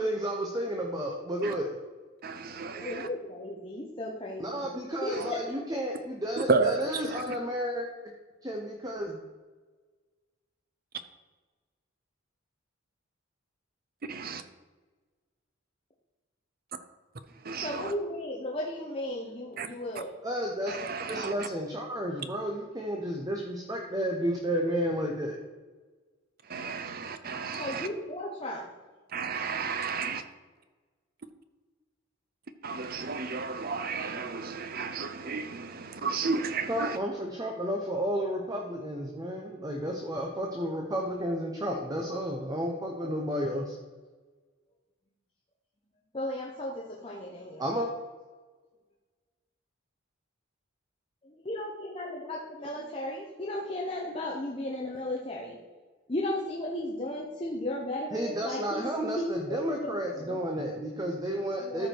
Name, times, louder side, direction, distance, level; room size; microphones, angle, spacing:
voice 1, 0.0-1.8 4.4-7.9 8.4-9.2 20.2-25.4 36.7-43.7 47.6-47.9 58.1-61.9, equal, 20° right, 0.9 m, -32 dB
voice 2, 2.2-3.1 5.1-5.3 6.5-7.2 14.1-14.4 17.4-17.9 19.6-19.7 20.7-21.3 26.5-27.9 29.1-30.2 32.6-37.0, right 4 dB, 45° right, 0.7 m, -32 dB
voice 3, 2.8-4.7 5.0-5.4 17.6-20.1 27.6-28.7 46.1-47.7 51.2-55.6 56.1-58.9 59.2-60.4 61.6-61.9, left 1 dB, 25° left, 1.0 m, -35 dB
13.5 x 5.0 x 4.6 m
head